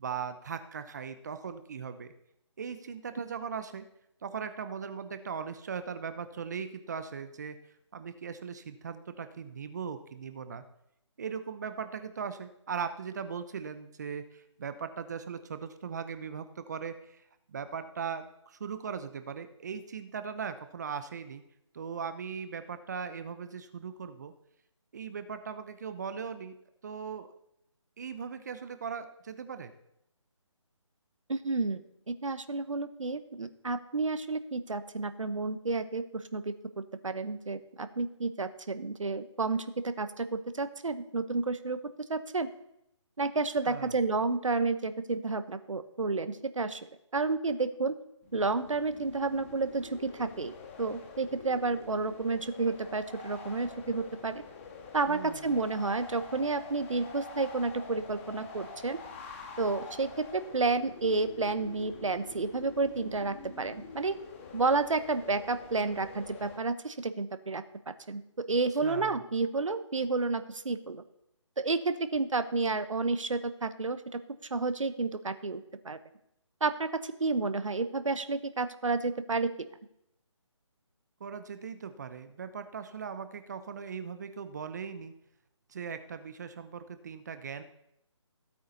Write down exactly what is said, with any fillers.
বা ধাক্কা খাই তখন কি হবে? এই চিন্তাটা যখন আসে তখন একটা মনের মধ্যে একটা অনিশ্চয়তার ব্যাপার চলেই কিন্তু আসে যে আমি কি আসলে সিদ্ধান্তটা কি নিবো কি নিব না? এরকম ব্যাপারটা কিন্তু আসে। আর আপনি যেটা বলছিলেন যে ব্যাপারটা যে আসলে ছোট, ছোট ভাগে বিভক্ত করে ব্যাপারটা শুরু করা যেতে পারে, এই চিন্তাটা না কখনো আসেইনি। তো আমি ব্যাপারটা এভাবে যে শুরু করব, এই ব্যাপারটা আমাকে কেউ বলেওনি। তো এইভাবে কি আসলে করা যেতে পারে? হুম, এটা আসলে হলো কি, উম আপনি আসলে কি চাচ্ছেন? আপনার মনকে আগে প্রশ্নবিদ্ধ করতে পারেন যে, আপনি কি চাচ্ছেন? যে কম ঝুঁকিতে কাজটা করতে চাচ্ছেন? নতুন করে শুরু করতে চাচ্ছেন? নাকি আসলে দেখা যায় লং টার্ম এর যে একটা চিন্তাভাবনা ক করলেন সেটা আসলে। কারণ কি দেখুন, লং টার্ম এর চিন্তাভাবনা করলে তো ঝুঁকি থাকেই। তো সেক্ষেত্রে আবার বড় রকমের ঝুঁকি হতে পারে, ছোট রকমের ঝুঁকি হতে পারে। তো আমার হুম, কাছে মনে হয় যখনই আপনি দীর্ঘস্থায়ী কোনো একটা পরিকল্পনা করছেন, তো সেই ক্ষেত্রে প্ল্যান এ, প্ল্যান বি, প্ল্যান সি এভাবে করে তিন টা রাখতে পারেন। মানে বলা যায় একটা ব্যাকআপ প্ল্যান রাখার যে ব্যাপার আছে সেটা কিন্তু আপনি রাখতে পারছেন। তো এ আচ্ছা। হলো না, বি হলো, বি হলো না তো সি হলো। তো এই ক্ষেত্রে কিন্তু আপনি আর অনিশ্চয়তা থাকলেও সেটা খুব সহজেই কিন্তু কাটিয়ে উঠতে পারবেন। তো আপনার কাছে কি মনে হয় এভাবে আসলে কি কাজ করা যেতে পারে কিনা? করা যেতেই তো পারে। ব্যাপারটা আসলে আমাকে কখনো এইভাবে কেউ বলেইনি যে একটা বিষয় সম্পর্কে তিন টা জ্ঞান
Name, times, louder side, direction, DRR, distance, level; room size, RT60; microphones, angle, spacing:
voice 1, 0.0-2.1 2.6-3.9 4.2-7.6 7.9-10.6 11.2-17.2 17.5-21.4 21.7-24.3 24.9-26.6 26.8-27.3 28.0-29.7 43.6-43.9 55.1-55.6 68.8-69.2 81.2-85.1 85.7-87.6, right 6 dB, 35° right, 10 dB, 0.7 m, -39 dB
voice 2, 31.3-41.8 42.1-42.5 43.2-46.8 47.1-47.9 48.3-54.4 54.9-59.0 59.6-64.2 64.5-67.6 68.1-68.2 68.5-71.0 71.6-74.2 74.5-76.0 76.6-79.5, right 3 dB, 85° right, 11 dB, 1.1 m, -31 dB
sound 1, 48.2-66.6, left 4 dB, 25° left, 1.8 m, -47 dB
16.0 x 8.6 x 4.0 m, 0.81 s
figure-of-eight pair, 160°, 16 cm